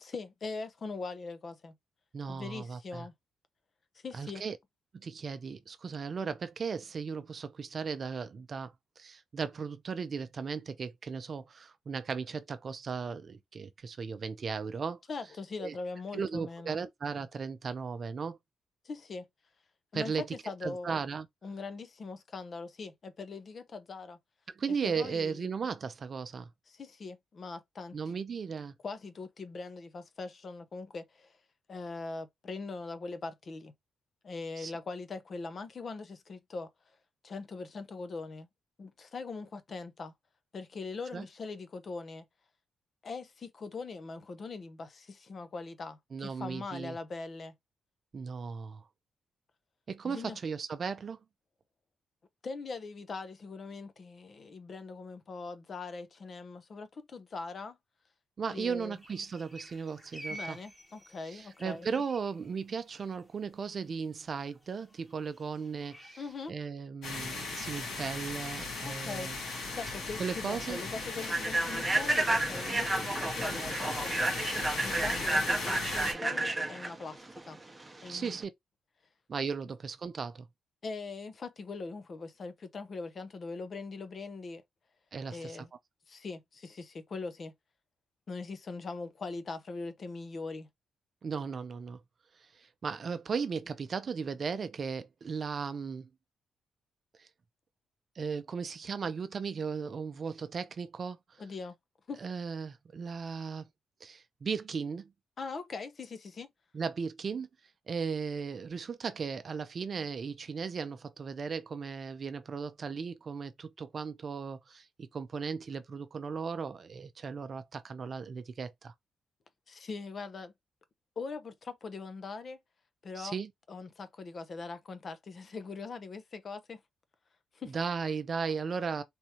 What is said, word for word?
Sì, e escono uguali le cose. No, vabbè. Verissimo. Sì, Al sì. che tu ti chiedi: "Scusami, allora perché se io lo posso acquistare da da dal produttore direttamente che che ne so, una camicetta costa, uhm, che che so io, venti euro, Certo, sì, la ehm, trovi a perché lo molto devo pagare meno. a Zara trentanove, no?" Sì, sì. Ma Per infatti è l'etichetta stato Zara? un grandissimo scandalo, sì, è per l'etichetta Zara, E quindi perché è è poi rinomata 'sta cosa? sì, sì, ma Non tanti mi dire. quasi tutti i brand di fast fashion comunque, ehm, prendono da quelle parti lì. E Sì. la qualità è quella, ma anche quando c'è scritto cento per cento cotone, mhmm, stai comunque attenta, perché le loro Cioè? miscele di cotone è sì cotone, ma è un cotone di bassissima qualità, che Non fa mi male di alla pelle. No. E come Bisogna faccio io a saperlo? Tendi ad evitare sicuramente i brand come un po' Zara, H and M, soprattutto Zara, Ma io non e acquisto da questi negozi in realtà. Bene, okay, Ehm, okay. però mi piacciono alcune cose di Inside, tipo le gonne, Mh-mh. ehm, simil-pelle, Okay. ehm, Certo, se quelle ripeto, cose le cose per Meine Damen und Herren, l'instintivo bitte warten possono Sie in essere Hamburg Hauptbahnhof piacevoli, auf die örtliche però se Lautsprecherregler an der l'istintivo Bahnsteig. Dankeschön. è una plastica, è Sì, sì, inutile. ma io lo do per scontato. E infatti quello comunque puoi stare più tranquillo, perché tanto dove lo prendi, lo prendi. È la stessa Ehm, cosa. sì, sì, sì, sì, quello sì. Non esistono diciamo "qualità" fra virgolette "migliori". No, no, no, no. Ma, uhm, poi mi è capitato di vedere che la mhmm ehm, come si chiama? Aiutami che ho ho un vuoto tecnico. Oddio. Ehm, la Birkin Ah, okay, sì, sì, sì, sì. la Birkin, ehm, risulta che alla fine i cinesi hanno fatto vedere come viene prodotta lì, come tutto quanto i componenti le producono loro, e cioè loro attaccano la l'etichetta. Sì, guarda, ora purtroppo devo andare, però Sì? ho un sacco di cose da raccontarti, se sei curiosa di queste cose. Dai, dai, allora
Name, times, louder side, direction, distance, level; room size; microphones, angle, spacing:
voice 1, 0.0-1.8 2.3-3.1 4.0-4.4 15.1-16.8 18.8-19.3 19.9-20.1 20.5-21.0 21.4-24.2 24.8-25.5 26.7-28.0 28.8-31.4 31.7-33.7 34.2-36.7 37.2-38.5 38.8-40.1 40.5-42.2 43.0-47.5 50.0-50.4 52.4-57.8 58.5-59.0 60.3-61.9 66.2-66.5 68.8-74.1 74.8-77.6 78.0-78.4 80.8-84.6 85.3-85.7 86.1-87.5 88.3-90.7 101.4-101.8 102.1-102.3 105.4-106.5 119.7-120.5 121.2-122.6 123.0-123.4 123.7-126.8 127.5-127.7, left 4 dB, 40° left, 0.6 m, -41 dB
voice 2, 2.1-3.0 4.1-4.6 4.9-15.0 15.6-15.8 16.1-18.4 19.9-20.4 20.6-21.3 24.5-26.5 27.9-28.7 34.6-34.7 41.1-41.2 46.1-47.0 48.1-48.8 49.9-51.2 58.4-60.6 61.3-66.2 66.5-69.4 70.2-70.8 78.1-78.5 79.3-80.5 85.1-85.6 91.2-92.0 92.4-96.1 97.2-97.3 98.2-101.2 102.2-103.7 104.0-105.1 106.7-107.5 107.9-118.9 123.2-123.5 127.7-129.0, right 5 dB, 45° right, 0.5 m, -36 dB
sound 1, 59.0-66.5, right 1 dB, 10° left, 1.1 m, -51 dB
sound 2, 67.0-76.1, left 3 dB, 70° left, 1.8 m, -38 dB
Human voice / Train, 69.6-78.4, right 2 dB, 15° right, 0.8 m, -32 dB
3.5 x 3.0 x 2.8 m
cardioid pair, 120°, 0 cm